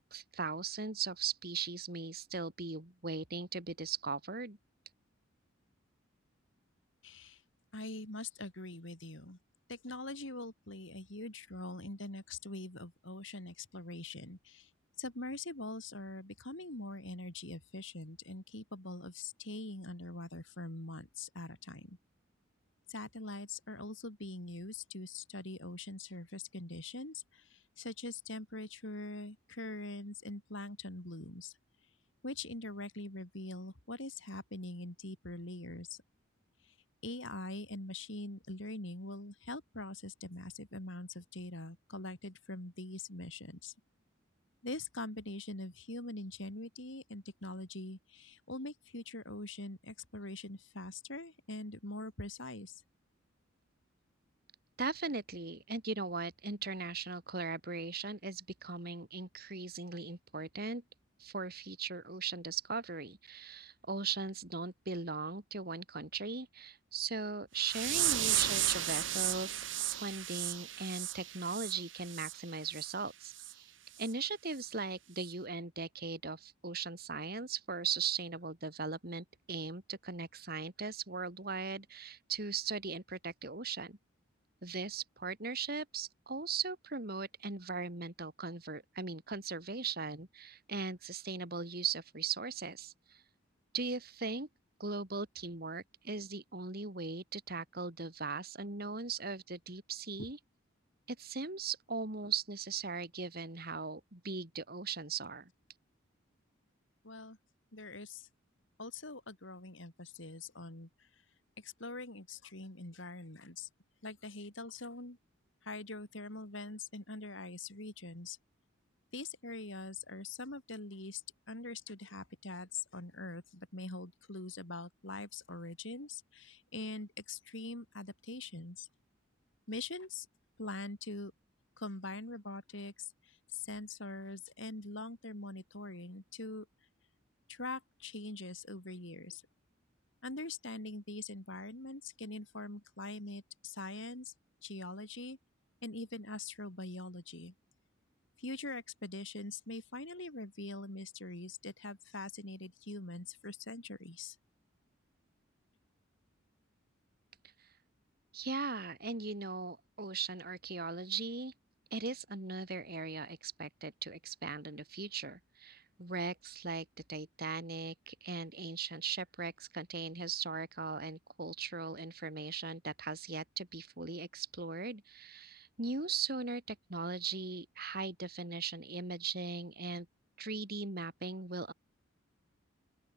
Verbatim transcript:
Thousands of species may still be waiting to be discovered. I must agree with you. Technology will play a huge role in the next wave of ocean exploration. Submersibles are becoming more energy efficient and capable of staying underwater for months at a time. Satellites are also being used to study ocean surface conditions, such as temperature, currents, and plankton blooms, which indirectly reveal what is happening in deeper layers. A I and machine learning will help process the massive amounts of data collected from these missions. This combination of human ingenuity and technology will make future ocean exploration faster and more precise. Definitely. And you know what? International collaboration is becoming increasingly important for future ocean discovery. Oceans don't belong to one country, so sharing research vessels, funding, and technology can maximize results. Initiatives like the U N Decade of Ocean Science for Sustainable Development aim to connect scientists worldwide to study and protect the ocean. These partnerships also promote environmental conver- I mean conservation and sustainable use of resources. Do you think global teamwork is the only way to tackle the vast unknowns of the deep sea? It seems almost necessary given how big the oceans are. Well, there is also a growing emphasis on exploring extreme environments like the Hadal Zone, hydrothermal vents, and under ice regions. These areas are some of the least understood habitats on Earth but may hold clues about life's origins and extreme adaptations. Missions plan to combine robotics, sensors, and long term monitoring to track changes over years. Understanding these environments can inform climate science, geology, and even astrobiology. Future expeditions may finally reveal mysteries that have fascinated humans for centuries. Yeah, and you know, ocean archaeology, it is another area expected to expand in the future. Wrecks like the Titanic and ancient shipwrecks contain historical and cultural information that has yet to be fully explored. New sonar technology, high definition imaging, and three D mapping will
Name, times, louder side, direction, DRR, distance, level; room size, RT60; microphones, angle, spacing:
voice 1, 0.1-4.6 54.8-60.8 61.2-73.7 74.0-84.0 84.6-93.2 93.7-94.5 94.8-100.4 101.1-105.5 158.3-161.5 161.9-180.1 180.4-181.7, right 4 dB, 50° right, 3.0 m, -39 dB
voice 2, 7.0-7.4 7.7-9.4 9.7-14.7 15.0-22.0 22.9-31.5 32.2-36.0 36.6-36.7 37.0-43.7 44.6-52.8 107.0-107.4 107.7-108.3 108.8-111.1 111.6-113.7 114.0-115.2 115.6-118.4 119.1-121.2 121.5-128.9 129.7-130.3 130.6-131.3 131.8-136.7 137.5-139.4 140.2-144.3 144.6-145.4 145.8-147.5 148.4-154.4, left 2 dB, 70° left, 4.1 m, -43 dB
sound 1, 67.6-72.3 72.7-72.9 73.4-73.5 74.0-74.1 74.6-74.7, right 13 dB, 70° right, 3.9 m, -34 dB
open air
head